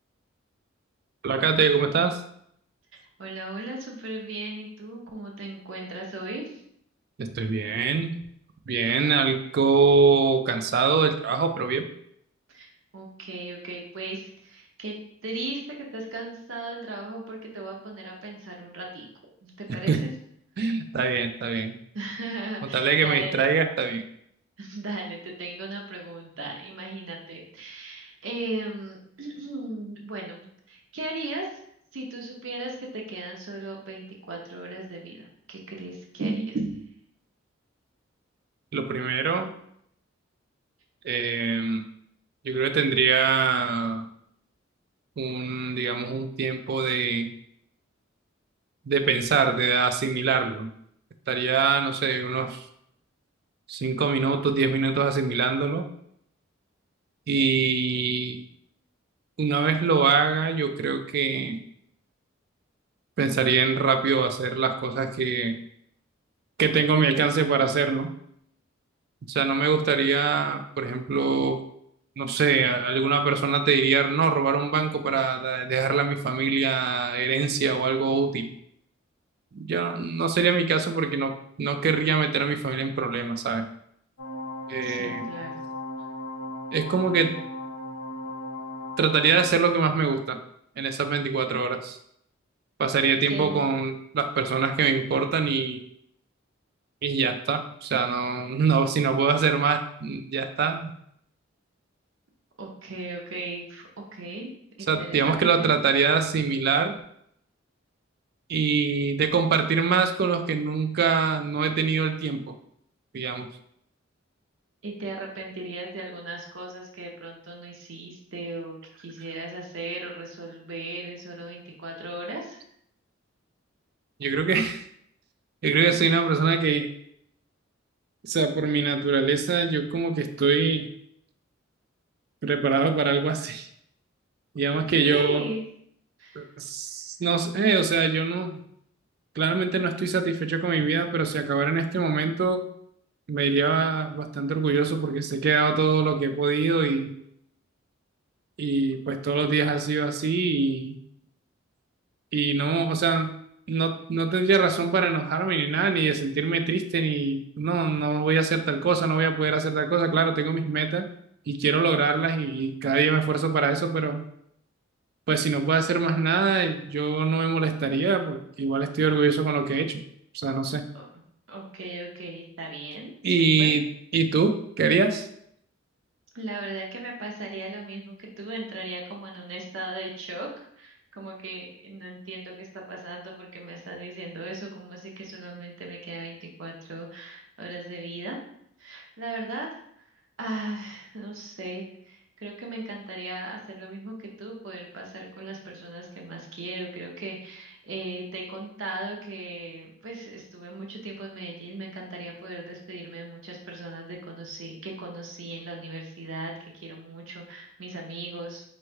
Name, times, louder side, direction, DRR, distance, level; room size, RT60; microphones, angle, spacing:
voice 1, 1.2-2.2 7.2-8.2 8.7-11.9 19.9-20.0 20.6-21.7 22.7-24.0 36.2-36.7 38.7-39.5 41.0-41.8 42.4-44.1 45.2-47.3 48.9-50.7 51.3-52.6 53.7-55.8 57.3-58.4 59.4-61.6 63.2-65.6 66.6-68.1 69.3-71.6 72.2-78.5 79.5-83.7 84.7-85.3 86.7-87.4 89.0-90.4 90.8-92.0 92.8-95.8 97.0-100.9 104.9-106.9 108.5-112.5 113.1-113.5 124.2-124.8 125.6-126.9 128.2-130.9 132.4-133.7 134.6-135.4 136.4-138.6 139.4-142.6 143.3-147.1 148.6-151.0 152.3-153.4 153.7-161.0 161.5-164.3 165.3-170.0 170.3-170.8 173.2-173.8 174.1-175.3, right 5 dB, 55° right, 7 dB, 0.4 m, -24 dB
voice 2, 2.9-6.6 12.5-15.0 15.2-20.1 21.9-23.4 24.6-31.5 31.9-36.6 84.8-85.6 93.3-93.8 102.6-104.5 104.8-105.7 114.8-122.6 135.0-135.6 136.2-136.5 170.9-171.1 171.5-173.1 173.4-173.8 176.3-188.4 188.8-189.8 190.4-208.6, right 2 dB, 85° right, 0 dB, 0.8 m, -37 dB
sound 1, 84.2-89.5, left 2 dB, 80° left, 1.0 m, -36 dB
3.1 x 2.6 x 4.4 m, 0.69 s
head